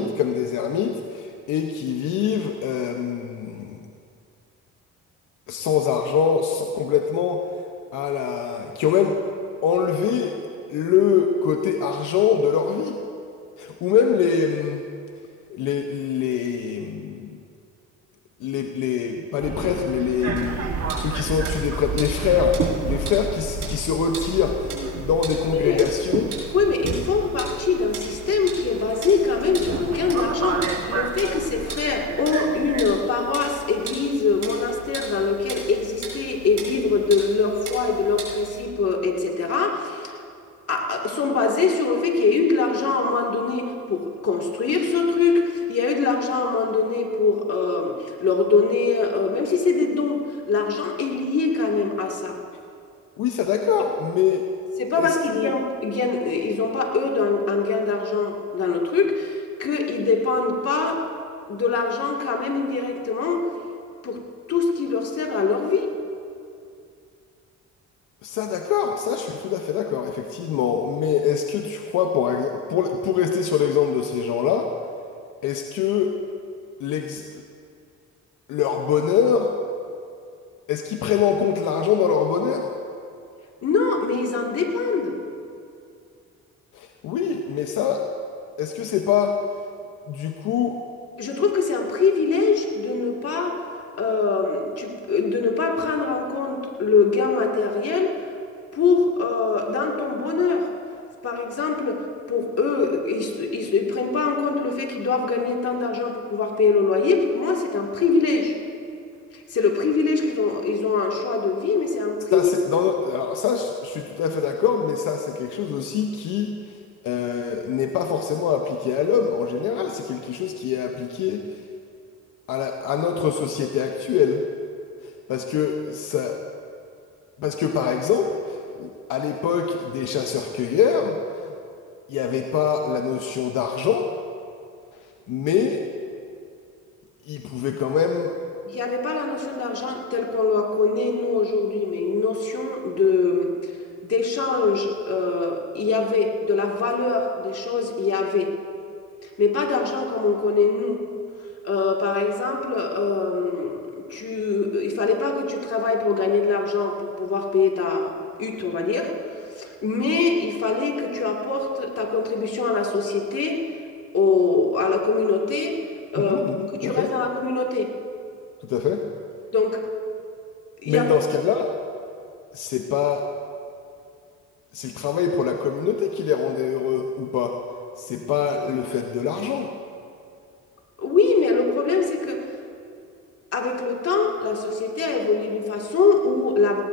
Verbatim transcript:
comme des ermites et qui vivent euh, sans argent, sans, complètement à la... qui ont même enlevé le côté argent de leur vie. Ou même les... les, les Les, les, pas les prêtres, mais les, ceux qui sont au-dessus des prêtres, les frères, les frères qui, qui se retirent dans des congrégations. Oui, mais ils font partie d'un système qui est basé quand même sur le gain d'argent. Le fait que ces frères ont une paroisse, église, monastère dans lequel exister et vivre de leur foi et de leurs principes, et cetera, sont basés sur le fait qu'il y a eu de l'argent à un moment donné pour construire ce truc, il y a eu de l'argent à un moment donné pour euh, leur donner, euh, même si c'est des dons, l'argent est lié quand même à ça. Oui, ça d'accord, mais... C'est pas parce qu'ils ils n'ont pas, eux, un, un gain d'argent dans le truc, qu'ils ne dépendent pas de l'argent quand même indirectement pour tout ce qui leur sert à leur vie. Ça, d'accord, ça, je suis tout à fait d'accord, effectivement. Mais est-ce que tu crois, pour, pour, pour rester sur l'exemple de ces gens-là, est-ce que leur bonheur, est-ce qu'ils prennent en compte l'argent dans leur bonheur? Non, mais ils en dépendent. Oui, mais ça, est-ce que c'est pas, du coup... Je trouve que c'est un privilège de ne pas... Euh, tu, de ne pas prendre en compte le gain matériel pour, euh, dans ton bonheur. Par exemple, pour eux, ils ne prennent pas en compte le fait qu'ils doivent gagner tant d'argent pour pouvoir payer le loyer. Pour moi, c'est un privilège. C'est le privilège qu'ils ont, ils ont un choix de vie, mais c'est un privilège. Ça, dans notre, alors ça, je suis tout à fait d'accord, mais ça, c'est quelque chose aussi qui euh, n'est pas forcément appliqué à l'homme en général. C'est quelque chose qui est appliqué à, la, à notre société actuelle. Parce que, ça, parce que par exemple, à l'époque des chasseurs-cueilleurs, il n'y avait pas la notion d'argent, mais ils pouvaient quand même... Il n'y avait pas la notion d'argent telle qu'on la connaît nous aujourd'hui, mais une notion de, d'échange. Euh, il y avait de la valeur des choses, il y avait, mais pas d'argent comme on connaît nous. Euh, par exemple, euh, tu, il ne fallait pas que tu travailles pour gagner de l'argent pour pouvoir payer ta hutte, on va dire, mais il fallait que tu apportes ta contribution à la société, au, à la communauté, euh, pour que tu restes dans la communauté. Tout à fait. Donc, mais a... dans ce cas-là, c'est pas, c'est le travail pour la communauté qui les rendait heureux ou pas. C'est pas le fait de l'argent. Oui, mais le problème c'est que avec le temps, la société a évolué d'une façon où la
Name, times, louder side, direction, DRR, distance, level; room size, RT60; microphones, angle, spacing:
voice 1, 0.0-3.8 5.5-7.4 7.9-9.2 9.6-10.3 10.7-13.0 13.6-14.8 15.5-17.4 18.4-20.7 21.0-26.3 53.2-54.4 55.0-55.5 68.2-74.7 75.4-76.1 76.8-77.2 78.5-79.5 80.7-82.7 86.7-88.0 88.6-89.4 90.1-90.8 112.3-116.5 117.0-121.5 122.5-124.4 125.0-126.4 127.4-131.5 132.1-134.1 135.3-135.8 137.3-138.3 166.2-167.1 168.6-169.0 170.8-171.7 172.5-173.2 174.7-177.5 178.0-179.7, left 8 dB, 90° left, 4 dB, 0.8 m, -24 dB
Subway metro underground, 19.4-33.0, right 4 dB, 55° right, 1.4 m, -31 dB
sound 1, 20.4-38.6, right 3 dB, 75° right, 4.3 m, -38 dB
voice 2, 25.5-25.8 26.5-40.2 40.7-52.4 54.8-61.1 61.5-63.5 64.0-64.2 64.5-65.9 83.6-85.2 91.2-93.6 94.0-98.2 98.7-100.7 101.2-108.6 109.3-112.5 138.6-143.5 144.0-148.5 149.2-151.0 151.6-159.2 159.6-163.6 164.1-165.8 166.1-166.4 166.7-167.9 169.5-169.8 170.8-171.1 181.0-182.5 183.5-186.8, left 4 dB, 55° left, 1 dB, 2.2 m, -23 dB
19.0 x 18.0 x 2.6 m, 2.4 s
cardioid pair, 90°, 30 cm